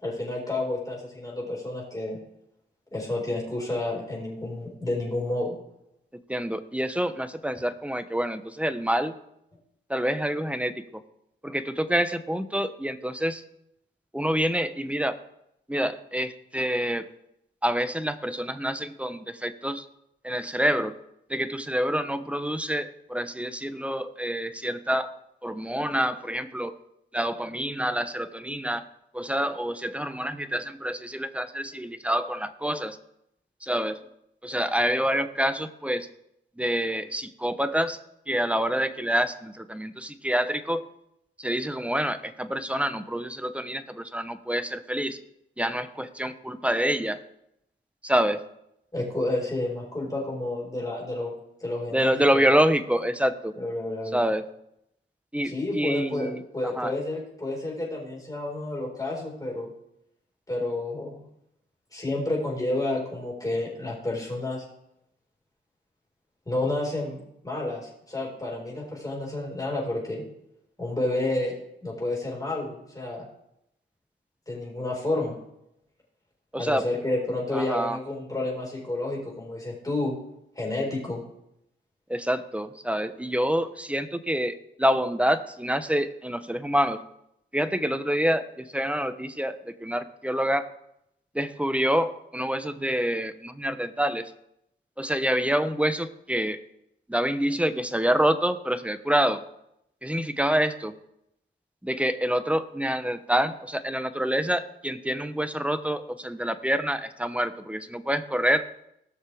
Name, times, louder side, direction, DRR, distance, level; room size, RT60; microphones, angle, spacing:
voice 1, 0.0-2.2 2.9-5.5 48.9-51.3 51.6-52.5 53.5-54.2 55.4-59.7 60.5-61.3 61.9-64.6 66.4-70.2 70.8-71.5 71.8-73.2 74.5-75.3 76.6-80.2 80.5-81.2, left 2 dB, 15° left, -3 dB, 4.8 m, -30 dB
voice 2, 6.3-9.1 9.9-11.0 11.4-13.4 14.1-15.2 15.7-17.1 17.6-19.9 20.2-21.0 21.3-26.7 27.1-28.8 29.1-33.0 33.6-34.0 34.4-36.1 36.6-38.0 38.3-40.8 41.4-45.2 45.6-47.2 48.0-48.4 51.9-53.5 54.1-54.4 55.3-56.9 76.5-76.9 77.5-78.0 82.1-87.0 87.5-90.7 91.3-94.3 95.0-96.6 97.1-99.4 100.0-100.9 101.8-108.6, equal, 5° right, 11 dB, 0.9 m, -27 dB
18.0 x 6.5 x 3.5 m, 0.79 s
cardioid pair, 65°, 20 cm